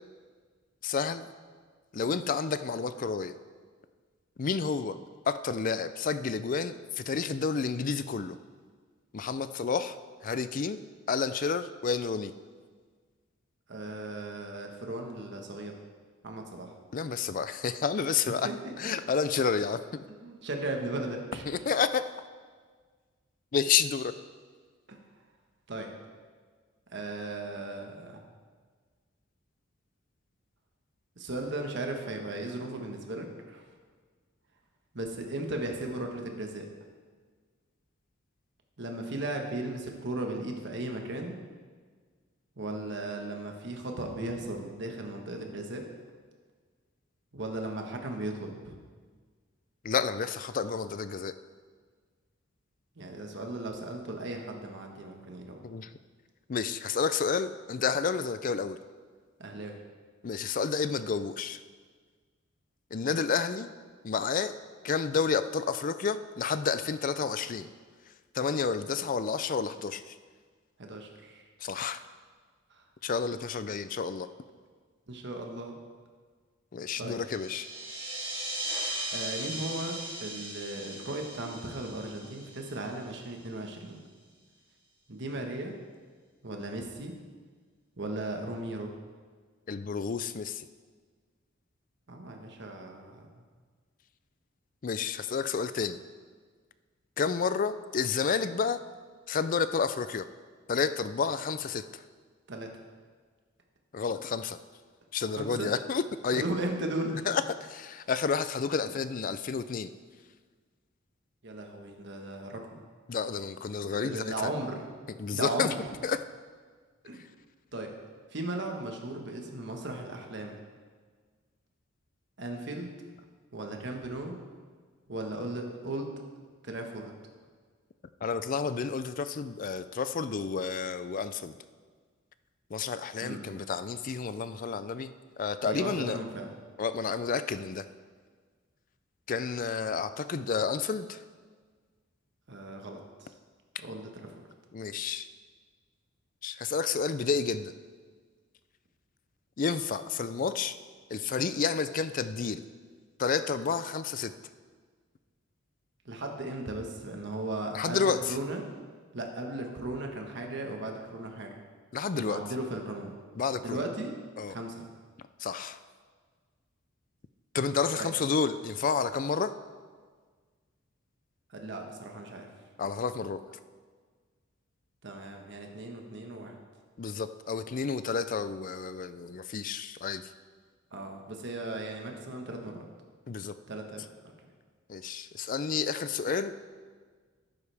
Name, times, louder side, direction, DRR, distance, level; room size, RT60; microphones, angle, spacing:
voice 1, 0.8-1.3 1.9-3.3 4.4-5.0 5.3-8.4 9.1-10.0 10.2-10.8 11.1-12.3 16.9-18.5 18.8-20.0 21.5-22.1 23.5-24.1 49.8-51.3 55.6-55.9 56.5-58.8 60.2-61.6 62.9-63.7 64.0-64.5 64.8-67.7 68.3-70.2 71.6-72.0 73.0-74.3 76.7-77.7 89.7-90.7 94.8-96.0 97.2-98.8 99.3-100.3 100.7-102.0 103.9-104.6 105.1-106.4 107.3-109.9 113.1-114.3 115.2-115.7 116.0-116.2 128.2-131.5 132.7-135.1 135.4-136.2 136.8-137.9 139.3-141.2 144.7-145.3 146.4-147.7 149.6-150.8 151.1-152.6 153.2-154.3 157.7-158.4 161.9-162.4 163.4-163.8 164.4-164.5 165.4-165.8 167.5-169.5 172.8-173.4 177.0-180.2 183.3-183.5 184.9-186.5, left 5 dB, 45° left, 13 dB, 0.4 m, -30 dB
voice 2, 13.7-15.7 16.2-16.7 18.3-18.7 20.2-21.6 24.9-25.0 25.7-25.9 26.9-28.2 31.2-33.7 34.9-36.7 38.8-41.4 42.6-45.9 47.3-48.7 52.9-55.6 59.4-59.8 70.8-71.4 72.7-72.8 75.1-75.8 77.0-77.2 79.1-84.0 85.1-85.7 86.4-87.1 88.0-88.9 92.1-93.4 102.5-102.7 105.4-105.7 106.3-107.2 108.8-108.9 111.4-112.8 113.8-114.8 115.3-115.8 117.0-117.2 117.7-117.9 118.3-120.6 122.4-122.9 123.5-124.4 125.1-126.1 126.6-127.1 133.2-133.5 135.6-136.5 142.5-143.3 143.8-144.3 156.0-158.6 159.1-161.5 162.1-163.1 163.6-164.1 164.5-164.8 167.9-168.1 171.5-172.5 175.0-176.6 180.9-182.8 183.7-184.3, right 2 dB, 65° right, 3 dB, 1.3 m, -36 dB
sound 1, 77.2-83.4, right 1 dB, 25° right, 3.1 m, -38 dB
12.0 x 9.6 x 3.4 m, 1.5 s
head